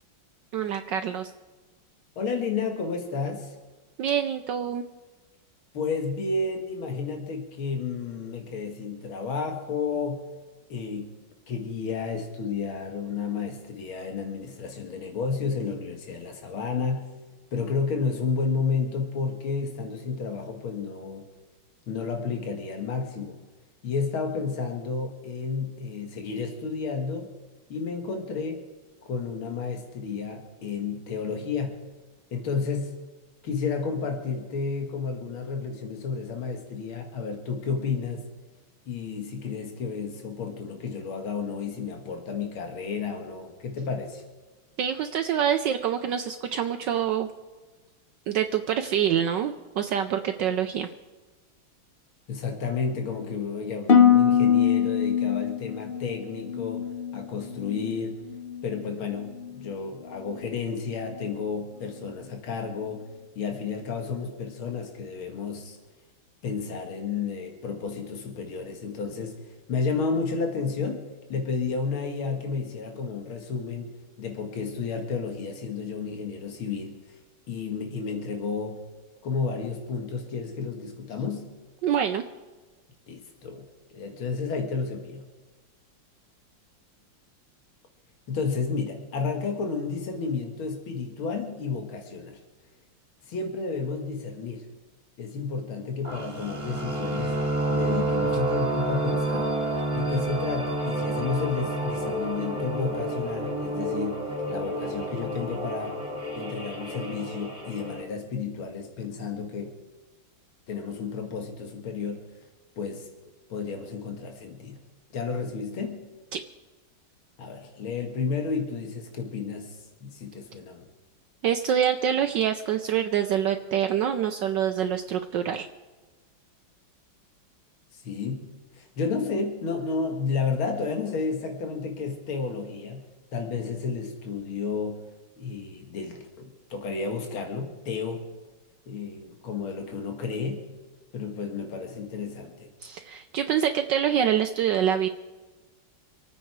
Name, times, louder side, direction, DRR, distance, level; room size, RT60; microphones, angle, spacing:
voice 1, 0.5-1.3 4.0-4.8 44.8-47.3 48.3-50.9 81.8-82.2 116.3-116.4 121.4-125.7 142.8-145.1, right 9 dB, 70° right, 7 dB, 1.2 m, -26 dB
voice 2, 2.2-3.6 5.7-10.2 10.7-11.1 11.5-17.1 17.5-21.3 21.9-23.4 23.8-27.3 27.7-28.7 29.1-31.7 32.3-33.0 33.4-38.2 38.9-44.2 52.3-58.2 58.6-63.1 63.4-65.8 66.4-77.2 77.5-78.8 79.2-81.5 83.1-83.7 83.9-85.2 88.3-92.4 93.3-94.7 95.2-97.4 97.7-99.5 99.9-106.0 106.4-109.7 110.7-112.2 112.8-113.1 113.5-114.8 115.1-116.0 117.4-120.9 127.9-128.5 128.7-133.0 133.3-135.0 135.4-138.2 138.9-140.7 141.1-142.7, left 5 dB, 80° left, 4 dB, 2.5 m, -31 dB
Harp, 53.9-58.0 58.3-58.8 59.3-59.7, left 8 dB, 50° left, 0.6 m, -23 dB
sound 1, 96.0-108.0, right 1 dB, 15° right, 2.2 m, -29 dB
26.0 x 9.4 x 4.7 m, 1.3 s
omnidirectional pair, 2.2 m